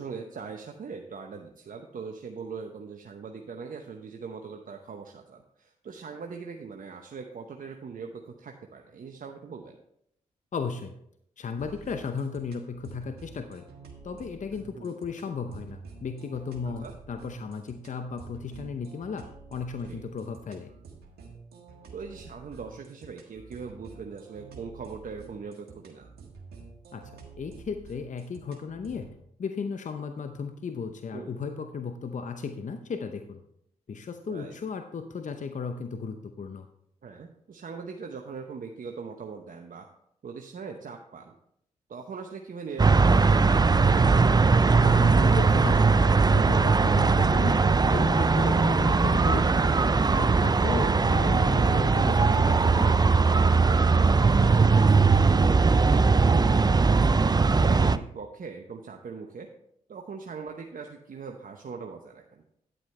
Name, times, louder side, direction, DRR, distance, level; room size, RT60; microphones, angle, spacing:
voice 1, 0.0-9.8 14.7-15.0 16.6-16.9 19.8-20.0 21.9-26.1 31.1-31.4 34.3-34.6 37.0-39.9 40.2-41.3 41.9-44.0 48.4-48.6 50.7-50.8 53.5-57.2 57.6-59.5 59.9-62.4, right 5 dB, 55° right, 3 dB, 0.9 m, -41 dB
voice 2, 10.5-10.9 11.4-13.6 14.0-20.7 26.9-27.1 27.4-29.1 29.4-33.4 33.9-36.7 44.7-47.6 47.9-49.7 50.1-53.2, left 5 dB, 50° left, 7 dB, 0.8 m, -35 dB
sound 1, 11.6-29.2, right 4 dB, 75° right, 1.6 m, -48 dB
sound 2, 42.8-58.0, right 4 dB, 25° right, 0.5 m, -20 dB
9.5 x 9.0 x 3.3 m, 0.74 s
hypercardioid pair, 40°, 17 cm